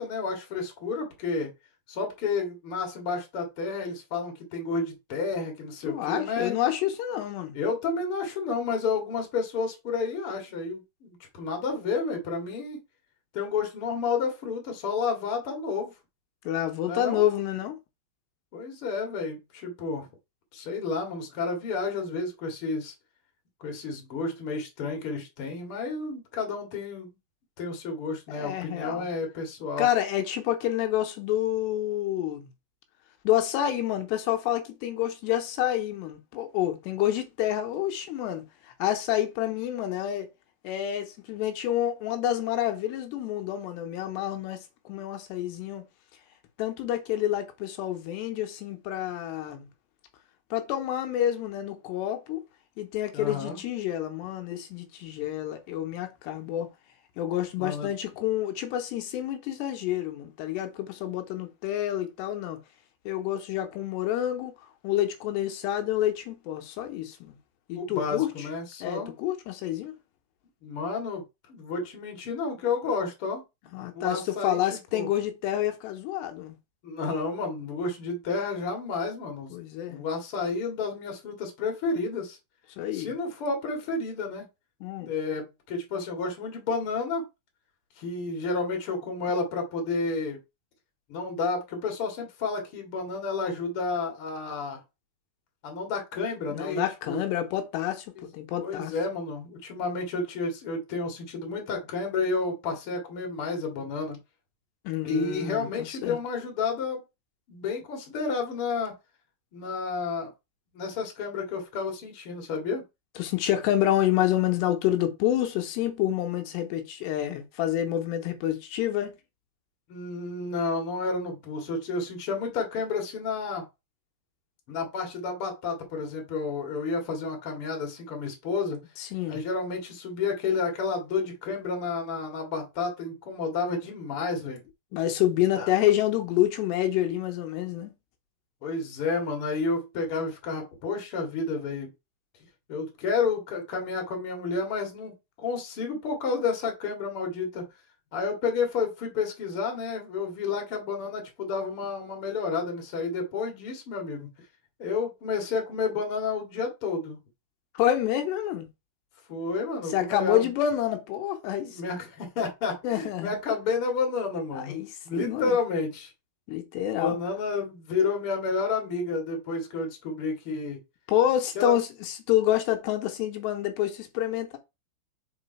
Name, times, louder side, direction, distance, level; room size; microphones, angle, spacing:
voice 1, 0.0-1.5 1.9-6.6 7.5-12.8 13.3-15.9 16.8-17.2 18.5-20.1 20.5-22.9 23.6-27.1 27.6-29.9 53.1-53.6 57.6-57.9 67.8-69.1 70.6-71.2 71.5-73.4 73.9-75.1 76.8-79.5 79.9-82.4 82.9-84.4 85.0-87.2 88.0-90.4 91.1-94.8 95.6-97.2 98.2-98.3 98.6-104.2 105.0-107.0 107.5-108.9 109.5-110.3 110.7-112.8 119.9-123.6 124.7-128.8 129.3-134.6 135.6-135.7 138.6-141.9 142.7-147.6 148.1-154.3 154.8-157.2 159.3-160.5 161.6-166.1 167.0-170.8 171.6-171.8, left 4 dB, 40° left, 2.2 m, -30 dB
voice 2, 5.8-7.6 16.4-17.8 28.3-29.1 29.8-32.5 33.2-40.3 40.6-45.9 46.6-49.7 50.5-52.4 52.8-56.7 57.2-62.6 63.1-64.5 64.8-67.4 67.7-68.5 68.8-69.9 73.7-76.6 79.5-80.0 82.8-83.1 84.8-85.1 96.5-98.1 98.3-98.9 104.8-106.2 113.2-119.2 129.0-129.4 134.9-137.9 157.7-158.7 159.9-161.8 162.8-163.4 164.6-165.6 166.5-167.2 171.1-174.6, left 12 dB, 90° left, 3.2 m, -28 dB
5.4 x 5.0 x 4.4 m
omnidirectional pair, 4.8 m